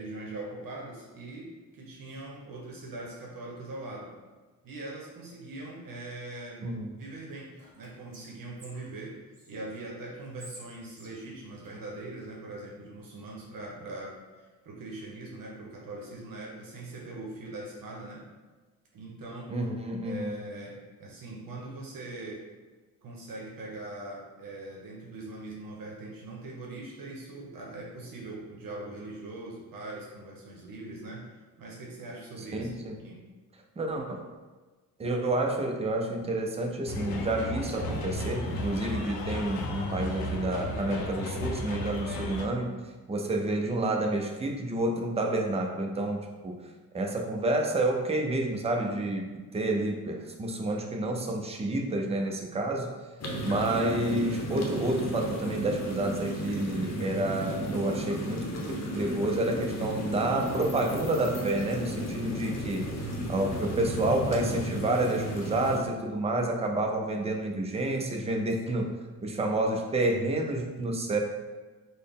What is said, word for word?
regiões já ocupadas e que tinham outras cidades católicas ao lado. E elas conseguiam é, Uhum. viver bem, né? Conseguiam conviver, e havia até conversões legítimas, verdadeiras, né? Por exemplo, de muçulmanos para o cristianismo, né? Para o catolicismo na época, sem ser pelo fio da espada, né? Então, Uhum, uhum. é, assim, quando você consegue pegar é, dentro do islamismo uma vertente não terrorista, isso ah, é possível, o diálogo religioso, paz, conversões livres, né? Mas o que que você acha sobre Sim, isso um sim. pouquinho? Não, não. Eu, eu acho, eu acho interessante, assim, já vi isso acontecer, inclusive de tem um, um país aqui da América do Sul, se não me engano, no Suriname, você vê de um lado a mesquita e de outro um tabernáculo. Então, tipo, essa conversa é ok mesmo, sabe? De ter ali muçulmanos que não são xiitas, né, nesse caso, mas outro, outro fator também das cruzadas aí que era, eu achei muito perigoso era a questão da propaganda da fé, né? No sentido de que ó, que o pessoal, para incentivar as cruzadas e tudo mais, acabavam vendendo indulgências, vendendo os famosos terrenos no céu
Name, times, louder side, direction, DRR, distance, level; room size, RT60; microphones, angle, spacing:
voice 1, 0.0-4.1 4.6-6.7 7.0-9.2 9.5-18.3 18.9-19.5 20.0-22.5 23.0-33.2, right 2 dB, 70° right, -2 dB, 0.8 m, -41 dB
Whispering, 7.5-9.5 10.1-12.3, right 1 dB, 45° right, 1.2 m, -52 dB
voice 2, 19.5-20.3 32.6-32.9 33.8-34.2 35.0-42.7 43.1-46.6 46.9-52.9 53.4-58.4 58.9-62.9 63.3-68.9 69.2-71.2, right 2 dB, 20° right, 2 dB, 0.4 m, -29 dB
sound 1, 36.9-42.4, left 1 dB, 90° left, 0.6 m, -34 dB
sound 2, 53.2-65.8, equal, 50° left, 0.7 m, -34 dB
4.0 x 2.1 x 3.4 m, 1.3 s
cardioid pair, 125°, 35 cm